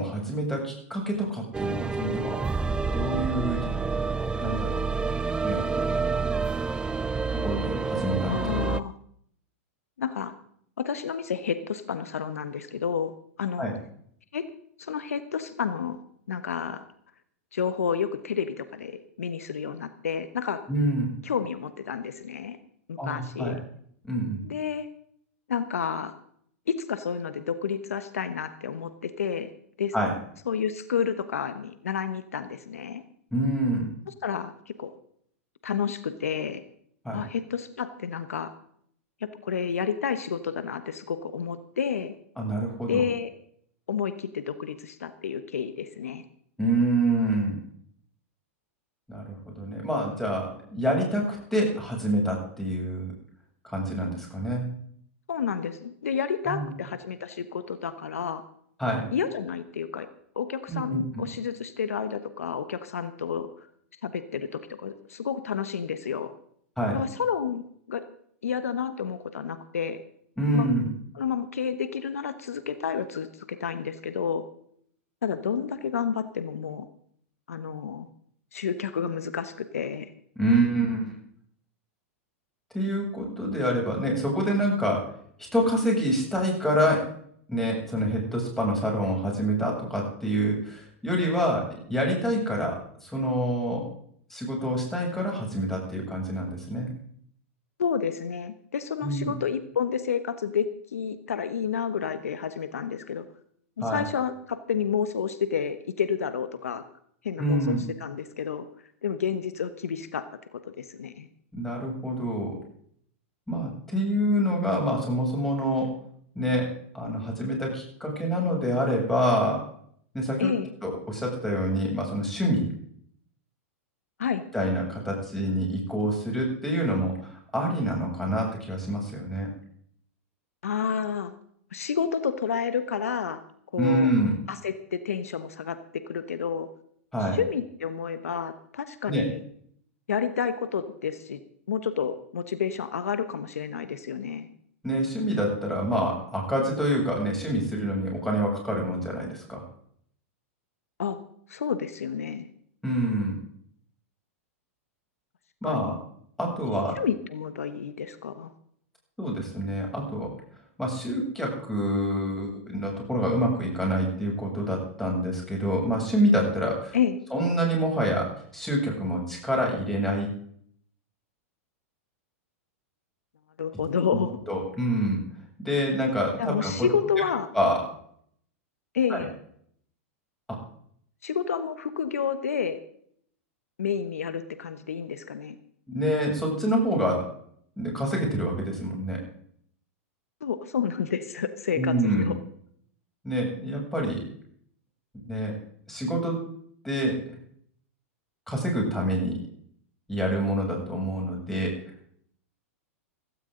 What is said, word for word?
始めたきっかけとかっていうのはどういうなんだろうねところで始めたっていうのは。ああ、なんか、私の店ヘッドスパのサロンなんですけど、あの、はい。へそのヘッドスパのなんか、情報をよくテレビとかで目にするようになって、なんか、うん。興味を持ってたんですね、あ、は昔。い。うん。で、なんか、いつかそういうので独立はしたいなって思ってて、で、はい。そういうスクールとかに習いに行ったんですね。うん。そしたら結構楽しくて、あ、はい。ヘッドスパってなんか、やっぱこれやりたい仕事だなってすごく思って、あ、なるほど。で、思い切って独立したっていう経緯ですね。うーん。なるほどね。まあ、じゃあ、やりたくて始めたっていう感じなんですかね。そうなんです。で、やりたくてうん。始めた仕事だから、はい。嫌じゃないっていうか、お客うんうんさんをうん。手術してる間とか、お客さんと喋ってる時とか、すごく楽しいんですよ。だからはい。サロンが嫌だなって思うことはなくて、うまあ、ん。このまま経営できるなら続けたいは続けたいんですけど、ただどんだけ頑張ってももう、あの、集客が難しくて、うーん。っていうことであればね、そこでなんか、人稼ぎしたいから、ね、そのヘッドスパのサロンを始めたとかっていうよりは、やりたいから、その仕事をしたいから始めたっていう感じなんですね。そうですね。で、その仕事うん。一本で生活できたらいいなぐらいで始めたんですけど、最初ははい勝手に妄想してていけるだろうとか、変なう妄想してたん。んですけど、でも現実は厳しかったってことですね。なるほど。まあ、っていうのが、まあ、そもそものね、あの、始めたきっかけなのであれば、ね、先ほどちょっええ、とおっしゃってたように、まあ、その趣味はい。みたいな形に移行するっていうのもありなのかなって気はしますよね。ああ、仕事と捉えるから、うーこう、ん。焦ってテンションも下がってくるけど、趣は味って思えば、確かい。にね、やりたいことですし、もうちょっとモチベーション上がるかもしれないですよね。ね、趣味だったら、まあ、赤字というかね、趣味するのにお金はかかるもんじゃないですか。あ、そうですよね。うん。確かに。まあ、あとは趣味って思えばいいですか？そうですね。あと、まあ、集客のところがうまくいかないっていうことだったんですけど、まあ、趣味だったら、ええ。そんなにもはや集客も力入れないなるほど。と、うん。で、なんか多分じゃあもう仕ホテルと事はかはい。ええ、あ、仕事はもう副業でメインにやるって感じでいいんですかね？ね、そっちの方が、ね、稼げてるわけですもんね。そう、そうなんです、生う活上。ん。ね、やっぱり、ね、仕事って稼ぐためにやるものだと思うので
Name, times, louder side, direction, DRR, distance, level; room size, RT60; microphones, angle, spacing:
voice 1, 0.0-2.4 2.9-3.7 4.4-4.8 5.4-5.6 7.4-8.4 13.6-13.7 20.7-21.1 23.0-23.6 24.1-24.4 29.9-30.1 33.3-33.9 37.0-37.2 42.4-43.0 46.6-47.6 49.1-53.1 53.6-54.6 56.5-56.8 58.8-59.1 60.7-61.3 66.8-67.0 70.4-70.9 80.4-81.2 82.7-85.0 85.5-87.0 87.5-92.8 93.0-93.8 94.3-96.9 99.0-99.3 103.8-104.0 107.4-107.8 111.5-112.5 113.5-115.9 116.3-116.7 116.9-119.6 120.1-120.5 120.8-122.7 124.5-129.5 133.8-134.3 137.1-137.4 139.1-139.3 144.8-149.6 152.8-153.4 155.6-155.9 156.4-157.0 159.2-160.3 160.8-167.0 167.3-170.3 174.1-174.2 174.5-175.2 175.6-176.9 177.5-177.8 179.1-179.3 180.5-180.6 185.9-187.2 187.8-189.2 191.8-192.3 193.2-194.2 195.2-195.5 195.9-196.4 196.8-197.2 198.5-199.4 200.1-201.7, right 1 dB, 5° left, -1 dB, 7.7 m, -27 dB
sound 1, 1.5-8.8, right 4 dB, 10° right, 0.6 m, -28 dB
voice 2, 8.3-8.9 10.0-10.3 10.8-13.1 13.4-13.7 14.3-14.5 14.8-16.0 16.3-16.8 17.5-20.6 21.2-22.6 22.9-23.5 24.4-24.9 25.5-26.1 26.7-29.5 29.8-29.9 30.5-33.0 34.1-34.9 35.6-36.6 37.1-38.5 39.4-42.1 42.9-43.3 43.9-46.2 55.3-58.4 59.1-60.1 60.4-63.5 64.0-66.3 66.9-67.6 67.9-68.0 68.4-70.0 70.5-70.7 71.2-74.4 75.2-76.9 77.5-78.1 78.5-80.1 97.8-103.2 103.9-106.8 107.2-108.7 109.0-110.2 110.6-111.3 120.4-120.7 124.2-124.4 130.6-131.3 131.7-133.4 133.7-134.1 134.5-136.7 137.2-139.4 140.1-141.4 141.7-144.5 151.0-151.2 151.5-152.5 155.6-156.0 157.0-158.5 166.9-167.2 173.6-174.4 176.4-177.5 178.9-179.3 181.2-182.8 183.8-185.6 190.4-192.4, left 7 dB, 90° left, 12 dB, 1.2 m, -30 dB
16.5 x 16.5 x 3.9 m, 0.64 s
hypercardioid pair, 115°, 8 cm